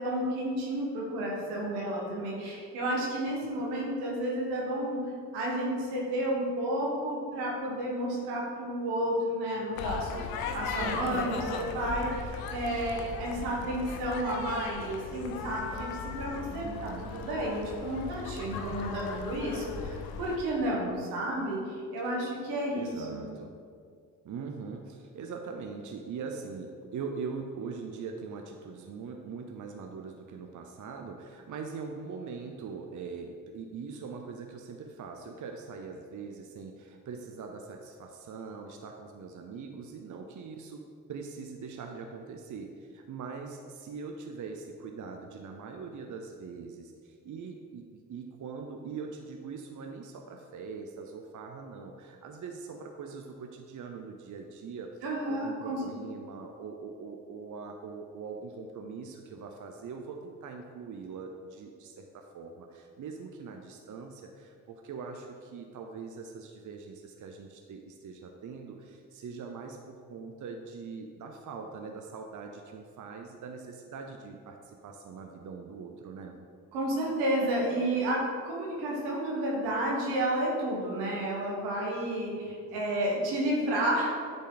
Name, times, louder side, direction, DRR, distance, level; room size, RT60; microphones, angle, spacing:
voice 1, 0.0-23.2 55.0-55.9 76.7-84.1, right 1 dB, 90° right, -2 dB, 1.4 m, -31 dB
sound 1, 9.8-20.4, left 5 dB, 70° left, 0.7 m, -37 dB
voice 2, 10.8-11.7 13.3-13.8 16.5-17.1 20.6-21.0 22.7-23.5 24.2-76.4 82.4-82.5, right 5 dB, 50° right, 4 dB, 0.7 m, -42 dB
8.5 x 4.1 x 4.0 m, 2.2 s
supercardioid pair, 50°, 38 cm